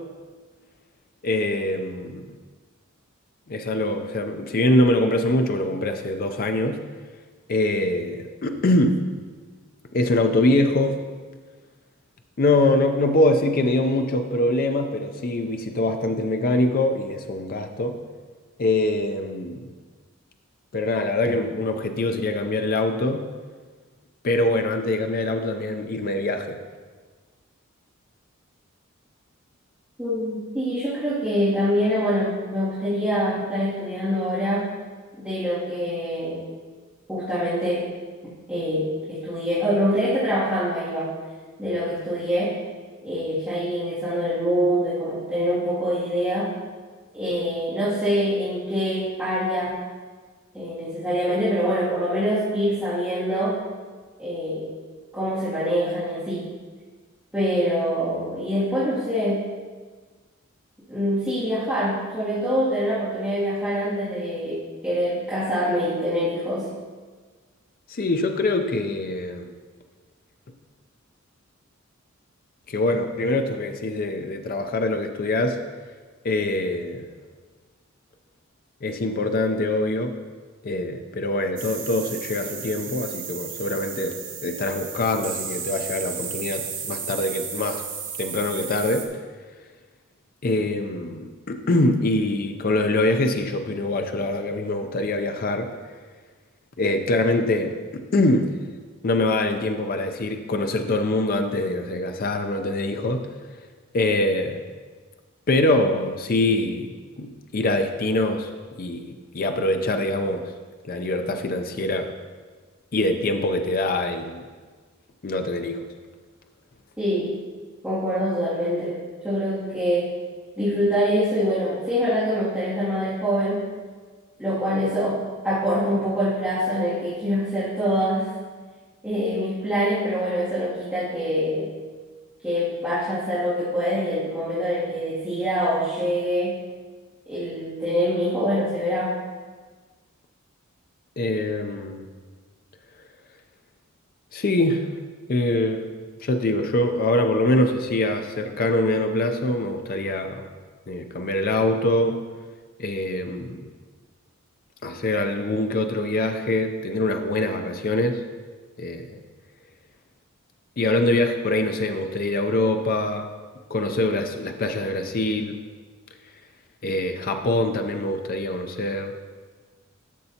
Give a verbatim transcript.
Eh, es algo, o sea, si bien no me lo compré hace mucho, me lo compré hace dos años, eh, es un auto viejo. No, no, no puedo decir que me dio muchos problemas, pero sí visitó bastante el mecánico y eso es un gasto. Eh, pero nada, la verdad que un objetivo sería cambiar el auto. Pero bueno, antes de cambiar el auto también irme de viaje. Mm, Sí, yo creo que también, bueno, me gustaría estar estudiando ahora de lo que justamente eh, estudié, o me gustaría estar trabajando ahí va, de lo que estudié, eh, ya ir ingresando en el mundo y como tener un poco de idea. Eh, no sé en qué área eh, necesariamente, pero bueno, por lo menos ir sabiendo eh, cómo se manejan y así. Pero, y después, no sé. Mm, Sí, viajar, sobre todo tener la oportunidad de viajar antes de querer casarme y tener hijos. Sí, yo creo que, que bueno, primero esto que decís de, de trabajar de lo que estudiás, eh, es importante, obvio, eh, pero bueno, todo, todo se llega a su tiempo, así que bueno, seguramente te estarás buscando, así que te va a llegar la oportunidad más tarde que, más temprano que tarde. Eh, y con lo de los viajes, sí, yo opino igual, yo la verdad que a mí me gustaría viajar. Eh, claramente no me va a dar el tiempo para decir conocer todo el mundo antes de, o sea, casarme, no tener hijos. Eh, pero sí ir a destinos y, y aprovechar, digamos, la libertad financiera y de tiempo que te da el no tener hijos. Sí, concuerdo totalmente. Yo creo que disfrutar eso y bueno, sí es verdad que me gustaría ser madre joven, lo cual eso acorta un poco el plazo en el que quiero hacer todos mis planes, pero bueno, eso no quita que, que vaya a hacer lo que pueda y en el momento en el que decida o llegue el tener mi hijo, bueno, se verá. Eh, sí, eh, ya te digo, yo ahora por lo menos así a cercano a mediano plazo me gustaría eh, cambiar el auto, eh, hacer algún que otro viaje, tener unas buenas vacaciones. eh, y hablando de viajes por ahí, no sé, me gustaría ir a Europa, conocer las, las playas de Brasil, eh, Japón también me gustaría conocer.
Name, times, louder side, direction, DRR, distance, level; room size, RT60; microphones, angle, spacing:
voice 1, 1.2-2.3 3.5-6.8 7.5-9.0 9.9-11.0 12.4-18.0 18.6-19.7 20.7-23.2 24.2-26.6 67.9-69.5 72.7-75.6 76.2-77.1 78.8-80.1 80.6-87.8 88.2-89.1 90.4-95.7 96.8-98.5 99.0-103.2 103.9-104.6 105.5-106.9 107.2-108.5 108.8-110.5 110.9-112.1 112.9-114.5 115.2-115.8 141.2-142.1 144.3-144.9 145.3-145.9 146.2-150.4 150.9-152.2 152.8-153.6 154.8-158.2 158.8-159.2 160.8-163.3 163.7-165.6 166.8-169.1, left 2 dB, 45° left, 6 dB, 0.5 m, -24 dB
voice 2, 30.0-34.7 35.2-36.4 37.1-37.9 38.5-41.1 41.6-42.5 43.0-46.5 47.1-49.8 50.5-53.6 54.2-54.6 55.1-56.5 57.3-59.4 60.9-66.7 117.0-117.3 117.8-119.0 119.2-120.1 120.6-123.6 124.4-125.2 125.4-128.3 129.0-131.7 132.4-136.6 137.3-139.1, equal, 5° right, -14 dB, 2.3 m, -24 dB
sound 1, 81.6-89.1, right 7 dB, 40° right, 1.0 m, -34 dB
12.0 x 6.7 x 2.8 m, 1.4 s
head